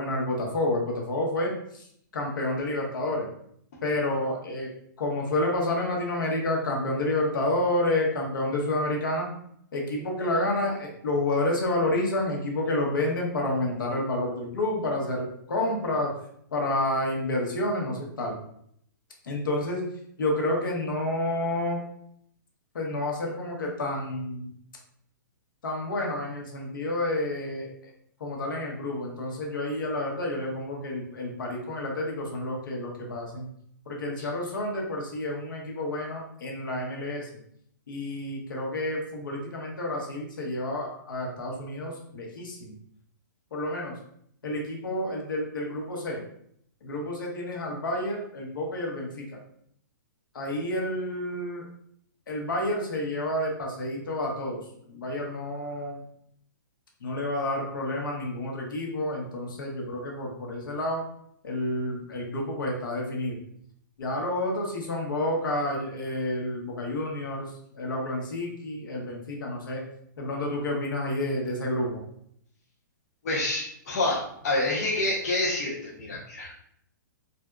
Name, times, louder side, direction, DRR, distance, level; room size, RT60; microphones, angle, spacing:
voice 1, 0.0-1.9 2.1-3.3 3.8-4.7 5.0-9.3 9.7-16.1 16.5-18.3 19.2-19.8 20.2-21.8 22.7-24.5 25.6-27.7 28.2-33.5 33.9-37.3 37.9-42.8 43.5-44.0 44.4-46.2 46.8-49.3 50.3-51.7 52.3-54.6 54.9-56.0 57.0-61.0 61.4-63.4 64.0-69.8 70.2-72.0, left 1 dB, 85° left, -1 dB, 1.1 m, -29 dB
voice 2, 73.2-76.6, left 2 dB, 50° left, -6 dB, 0.8 m, -28 dB
3.6 x 2.6 x 2.3 m, 0.69 s
hypercardioid pair, 165°, 11 cm